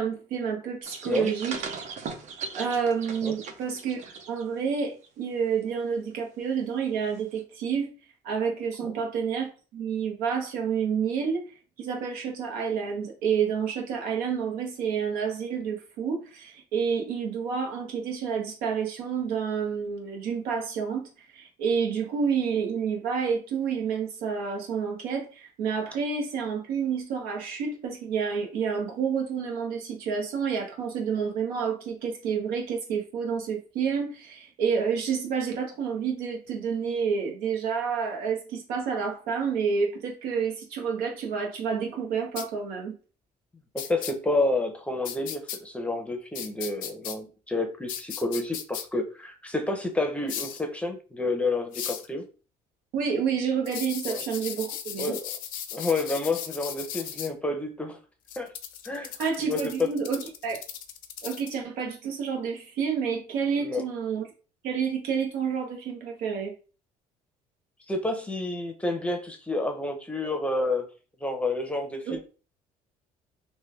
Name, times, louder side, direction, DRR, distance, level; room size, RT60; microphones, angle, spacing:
voice 1, 0.0-1.6 2.5-7.9 8.2-11.4 11.8-42.9 52.9-55.2 59.2-60.6 61.2-64.3 64.6-66.5 72.1-72.2, right 6 dB, 85° right, 1 dB, 0.9 m, -29 dB
sound 1, 0.8-4.5 4.8-5.1 7.4-7.5, right 5 dB, 55° right, 0.6 m, -38 dB
sound 2, 42.4-42.5 43.8-44.1 45.0-45.6 46.3-47.2 47.9-48.8 50.3-50.6 51.7-52.1 53.7-57.3 58.3-61.6, left 9 dB, 70° left, 0.5 m, -36 dB
voice 2, 43.7-52.2 54.0-54.2 55.0-55.3 55.7-58.0 58.4-58.5 58.8-59.1 59.5-59.9 63.6-63.8 67.9-70.9 71.2-72.2, left 2 dB, 10° left, 4 dB, 0.6 m, -29 dB
3.2 x 2.2 x 3.2 m, 0.36 s
cardioid pair, 115°, 15 cm